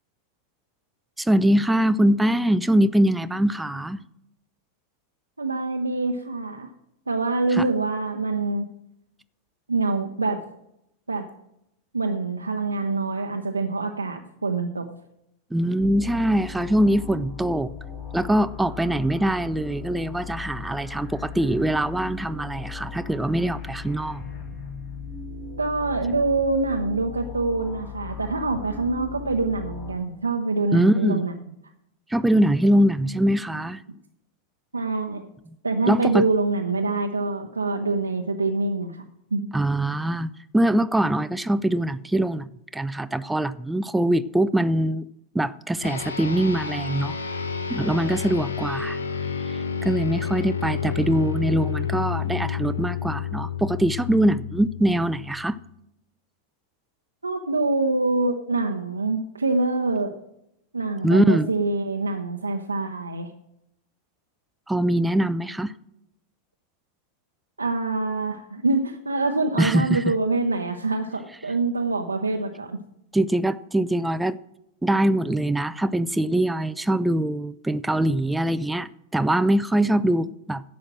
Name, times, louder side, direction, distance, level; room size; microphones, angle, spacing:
voice 1, 1.2-4.0 7.6-7.7 15.5-17.7 18.1-24.2 30.7-31.2 32.1-33.8 35.9-36.3 39.5-42.5 42.7-45.1 45.3-47.2 47.7-49.0 49.5-55.6 61.0-61.5 64.7-65.7 69.6-70.0 73.1-74.4 74.8-80.6, right 1 dB, 5° right, 0.3 m, -23 dB
voice 2, 5.4-6.7 7.1-8.7 9.7-10.4 11.1-11.2 11.9-14.9 25.6-31.3 34.7-35.3 35.6-39.0 39.3-39.5 57.2-60.1 60.7-63.3 67.6-72.8, right 3 dB, 80° right, 0.7 m, -25 dB
sound 1, 15.8-29.9, left 5 dB, 35° left, 3.0 m, -37 dB
sound 2, 45.8-55.5, left 7 dB, 70° left, 0.9 m, -30 dB
11.0 x 7.5 x 6.1 m
figure-of-eight pair, 90°, 0 cm